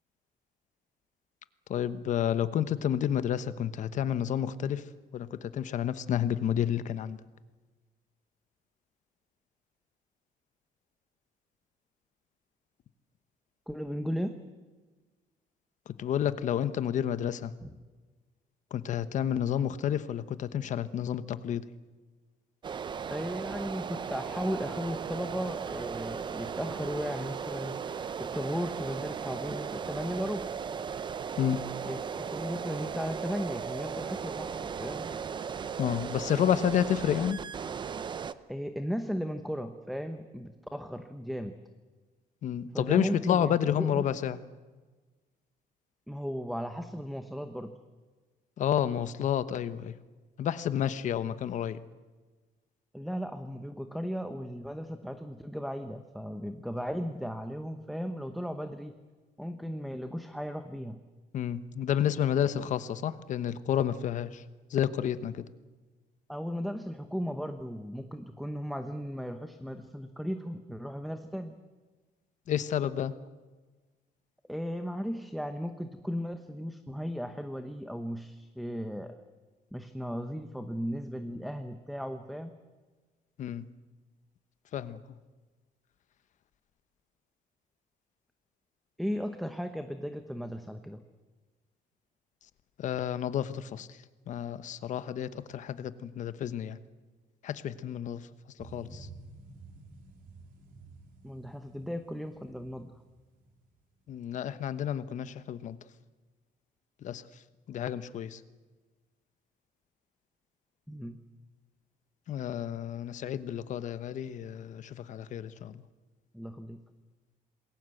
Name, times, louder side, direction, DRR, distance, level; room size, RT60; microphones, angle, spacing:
voice 1, 1.7-7.2 15.9-17.5 18.7-21.6 31.4-31.6 35.8-37.4 42.4-44.4 48.6-49.9 50.4-51.8 61.3-64.4 64.7-65.4 72.5-73.1 83.4-83.7 84.7-85.0 92.8-96.8 97.4-98.3 98.6-99.1 104.1-105.8 107.0-107.3 107.7-108.4 112.3-115.8, left 9 dB, 50° left, 13 dB, 1.1 m, -30 dB
voice 2, 13.7-14.4 17.6-17.7 23.1-27.8 28.2-30.5 31.9-35.1 38.5-41.6 42.7-44.0 46.1-47.8 52.9-58.9 59.4-61.0 66.3-71.5 74.5-79.1 79.7-82.5 89.0-91.0 101.2-103.0 110.9-111.2 116.3-116.8, equal, ahead, 8 dB, 0.9 m, -36 dB
sound 1, 22.6-38.3, right 6 dB, 30° right, 0.7 m, -37 dB
sound 2, 98.6-104.2 104.6-104.7, right 3 dB, 55° right, 3.1 m, -51 dB
27.5 x 21.0 x 7.9 m, 1.3 s
cardioid pair, 180°, 17 cm